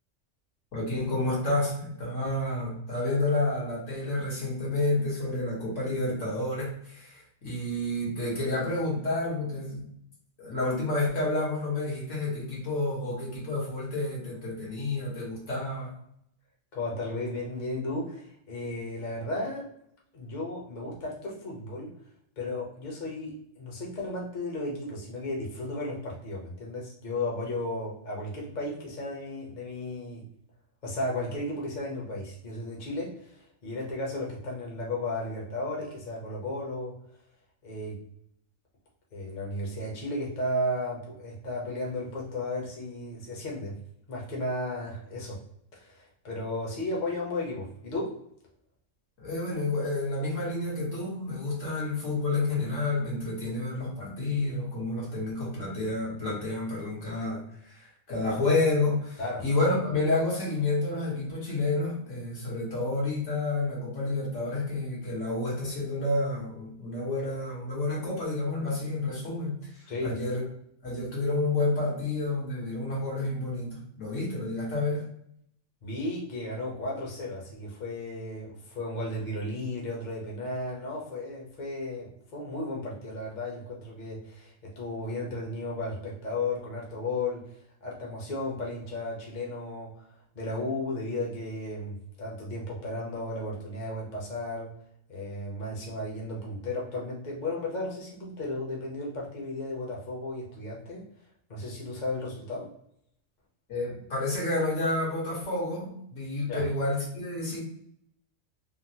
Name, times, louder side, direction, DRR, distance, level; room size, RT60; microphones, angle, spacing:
voice 1, 0.7-9.9 10.4-15.9 49.2-70.4 70.8-75.0 103.7-107.6, left 2 dB, 75° left, -5 dB, 1.7 m, -30 dB
voice 2, 16.7-19.7 20.1-21.9 22.4-30.2 30.8-36.9 37.6-38.0 39.1-43.8 44.1-45.4 45.7-48.2 59.2-59.4 69.9-70.2 75.8-90.1 90.3-94.7 95.1-101.0 101.5-102.7 106.5-106.6, left 1 dB, 40° left, -3 dB, 0.9 m, -34 dB
3.8 x 2.1 x 2.7 m, 0.71 s
omnidirectional pair, 1.3 m